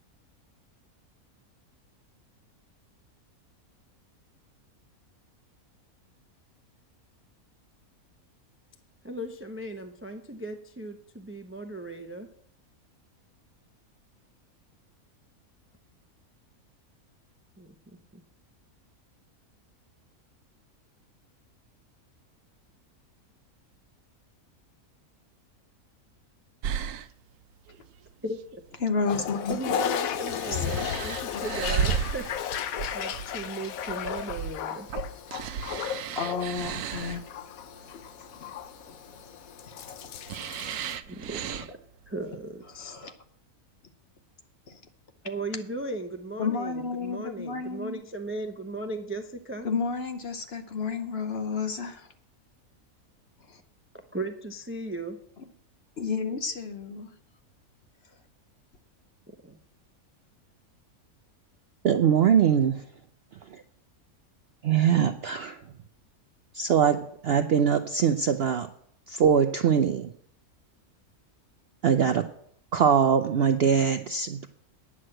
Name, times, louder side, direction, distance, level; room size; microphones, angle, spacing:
voice 1, 9.0-12.3 17.6-17.8 18.1-18.2 28.2-28.6 29.5-32.3 32.9-34.9 41.1-41.6 42.1-43.0 45.2-49.7 54.1-55.2 59.4-59.6, right 2 dB, 15° right, 0.4 m, -36 dB
sound 1, 26.6-42.9, right 8 dB, 85° right, 1.1 m, -35 dB
voice 2, 28.8-29.6 30.5-30.9 31.3-31.4 35.7-35.8 36.2-37.2 38.4-38.5 38.9-39.0 39.6-40.2 41.5-41.6 42.8-43.1 44.7-44.8 46.4-48.0 49.6-52.1 53.5-53.6 56.0-57.1, left 5 dB, 50° left, 1.0 m, -32 dB
Toilet flush, 29.0-41.0, left 9 dB, 70° left, 1.1 m, -35 dB
voice 3, 61.8-62.8 63.5-63.6 64.6-65.6 66.5-68.7 69.1-70.1 71.8-72.2 72.7-74.5, right 7 dB, 65° right, 0.6 m, -22 dB
9.7 x 6.2 x 7.7 m
omnidirectional pair, 1.6 m